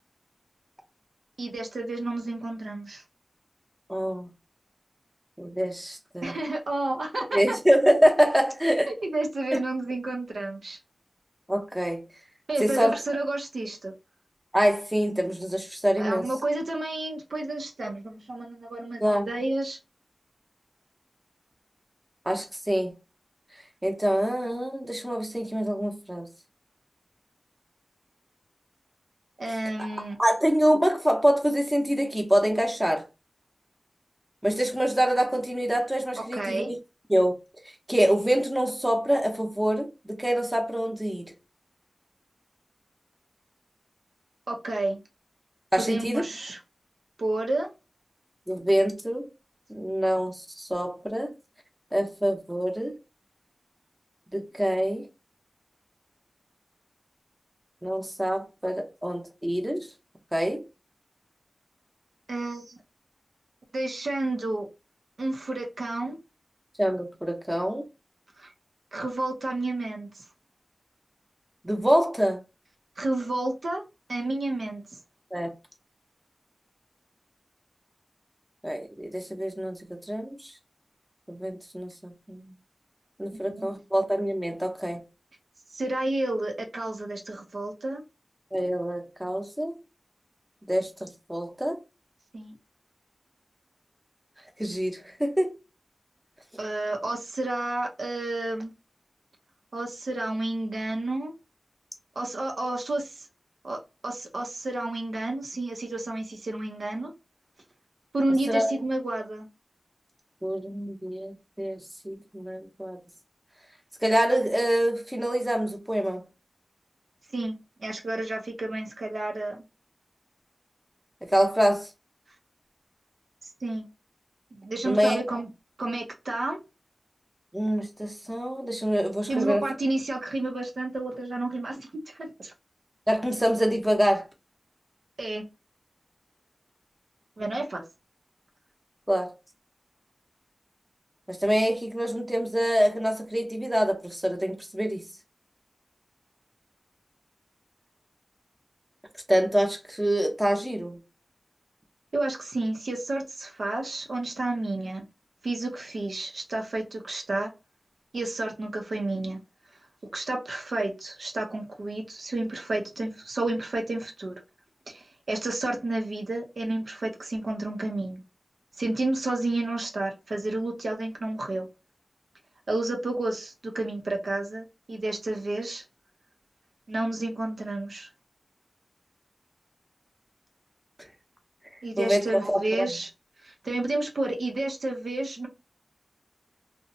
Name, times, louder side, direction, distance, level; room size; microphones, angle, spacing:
voice 1, 1.4-3.0 6.2-7.6 8.9-10.8 12.5-13.9 16.0-19.8 29.4-30.2 36.2-36.7 44.5-45.0 45.8-46.6 47.2-47.7 62.3-62.8 63.7-64.7 65.2-66.2 68.4-68.5 68.9-70.2 73.0-73.8 74.1-74.8 83.3-83.7 85.7-88.0 92.3-92.5 96.6-98.7 99.7-101.3 102.2-103.3 103.6-107.1 108.1-109.5 117.3-119.6 123.4-123.9 124.5-125.5 125.8-126.6 129.3-132.5 135.2-135.5 137.4-137.8 152.1-155.1 155.4-157.5 158.1-159.4 160.1-164.3 164.9-168.2 168.8-171.7 172.7-175.8 176.9-178.1 181.8-183.1 183.4-185.5, right 2 dB, 85° right, 0.6 m, -31 dB
voice 2, 3.9-4.3 5.4-6.4 7.3-8.9 9.5-9.6 11.5-12.0 12.6-13.0 14.5-16.3 19.0-19.3 22.3-22.9 23.8-26.3 29.8-29.9 30.2-33.1 34.4-36.7 37.1-37.3 37.9-41.3 45.7-46.2 48.5-49.3 49.7-51.3 51.9-53.0 54.3-55.1 57.8-59.9 60.3-60.6 66.8-67.8 71.6-72.4 75.3-75.5 78.6-80.5 81.3-82.5 83.2-85.0 88.5-89.7 90.7-91.8 94.6-95.6 108.5-108.8 110.4-111.3 111.6-111.8 112.0-113.0 114.0-116.2 121.2-121.9 124.8-125.2 127.5-129.6 133.1-134.3 137.4-137.5 139.1-139.3 141.3-145.1 149.3-151.0 182.0-182.9, equal, 10° right, 0.7 m, -25 dB
2.6 x 2.1 x 2.6 m
wide cardioid pair, 65°, 0 cm